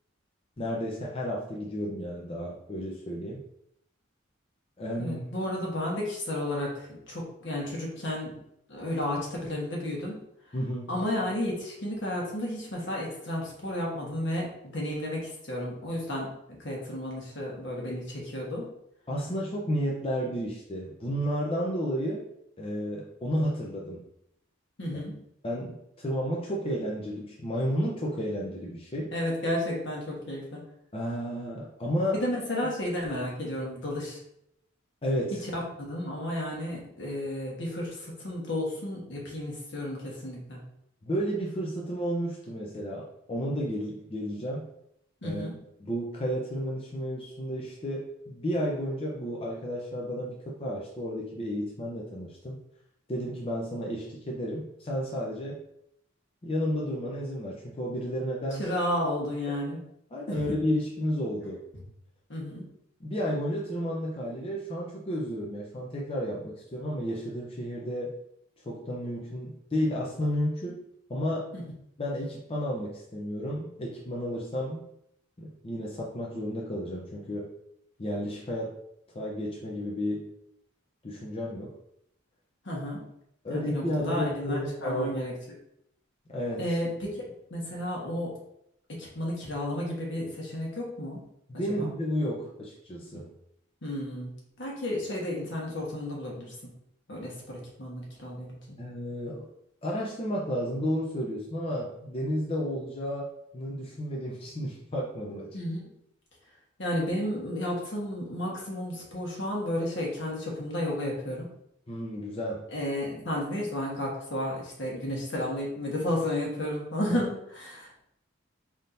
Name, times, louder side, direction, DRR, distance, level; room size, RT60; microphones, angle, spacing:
voice 1, 0.6-3.4 4.8-5.2 10.5-11.0 19.1-22.3 22.6-24.0 25.4-29.1 30.9-32.2 35.0-35.4 41.0-44.7 45.2-45.4 45.8-52.6 53.1-55.6 56.4-58.7 60.1-61.6 63.0-68.2 68.6-70.8 71.1-71.5 72.0-74.9 75.4-77.5 78.0-78.8 79.1-80.3 81.0-81.7 83.4-85.3 86.3-86.8 91.5-93.3 98.8-99.5 99.8-103.3 103.5-105.6 111.9-112.6, equal, 30° left, -3 dB, 0.6 m, -32 dB
voice 2, 5.0-8.3 8.7-10.2 10.9-18.7 24.8-25.1 29.1-30.6 32.1-34.2 35.5-40.6 45.2-45.5 58.6-59.8 60.3-60.6 62.3-62.6 71.5-71.6 82.6-83.0 83.5-85.3 86.6-88.3 88.9-91.2 91.8-91.9 93.8-94.3 94.6-96.5 97.1-98.8 105.5-105.9 106.8-111.5 112.7-118.0, left 1 dB, 65° left, -2 dB, 1.3 m, -32 dB
4.2 x 3.6 x 2.6 m, 0.75 s
head